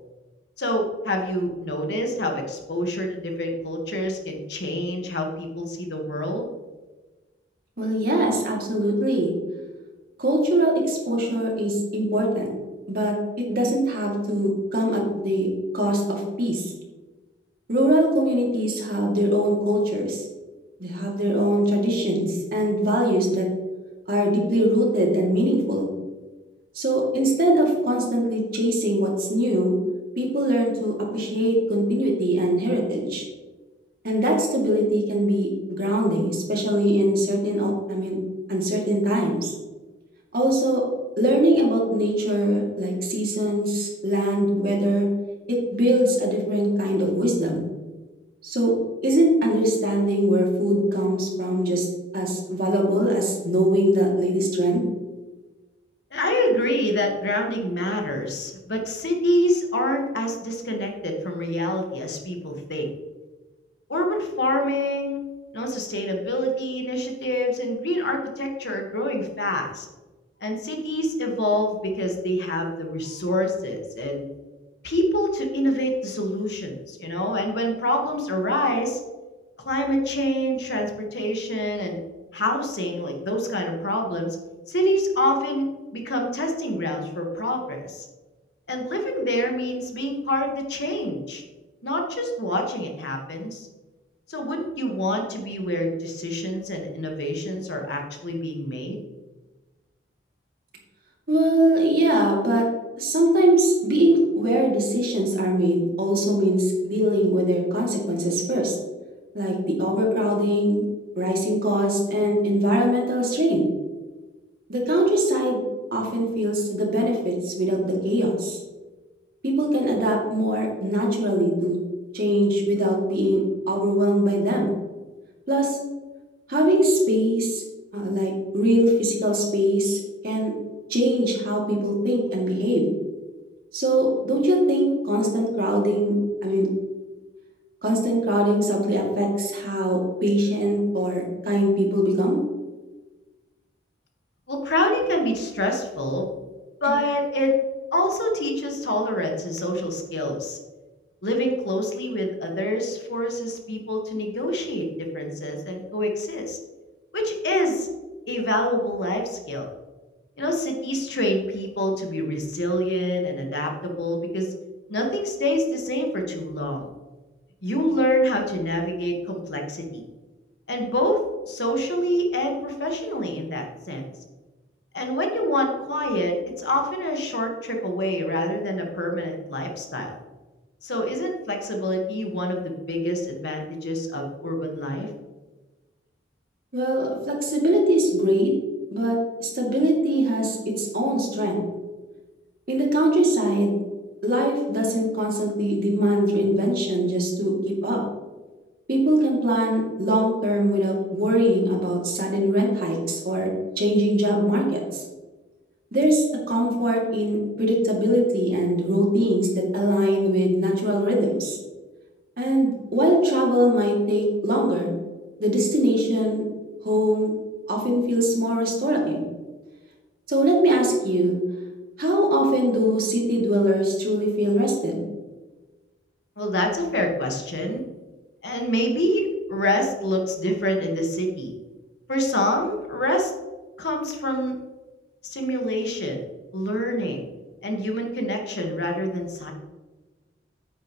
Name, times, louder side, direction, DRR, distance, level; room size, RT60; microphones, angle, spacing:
voice 1, 0.6-6.5 56.1-62.9 63.9-65.2 65.5-69.9 70.4-74.2 74.8-79.0 79.6-82.0 82.3-84.4 84.7-85.7 85.9-88.0 88.7-91.4 91.8-93.7 94.3-99.0 144.5-146.3 146.8-147.5 147.9-150.6 151.2-154.9 155.1-156.6 157.1-157.9 158.3-159.7 160.4-164.5 164.9-166.9 167.6-170.0 170.7-174.0 174.9-180.2 180.8-185.1 226.4-227.8 228.4-231.5 232.1-233.3 233.8-234.5 235.2-236.2 236.5-237.3 237.6-239.5, left 1 dB, 65° left, 3 dB, 1.5 m, -26 dB
voice 2, 7.8-9.3 10.2-12.5 12.9-15.5 15.7-16.7 17.7-20.3 20.8-23.5 24.1-25.9 26.7-29.7 30.2-33.2 34.0-38.2 38.5-39.5 40.3-40.8 41.2-45.1 45.5-47.6 48.4-48.7 49.0-51.9 52.1-54.9 101.3-102.7 103.0-108.7 109.3-110.9 111.2-113.6 114.7-115.6 115.9-118.6 119.4-121.8 122.1-124.7 125.5-125.8 126.5-127.6 127.9-130.5 130.9-132.9 133.7-136.1 136.4-136.7 137.8-142.4 146.9-147.0 186.7-188.5 188.9-191.6 192.7-193.8 194.2-198.0 198.9-205.0 205.9-211.6 212.4-214.9 215.4-216.4 216.8-217.4 217.7-219.3 220.3-221.4 222.0-225.0, equal, 55° right, -1 dB, 2.5 m, -22 dB
9.3 x 8.8 x 3.1 m, 1.2 s
head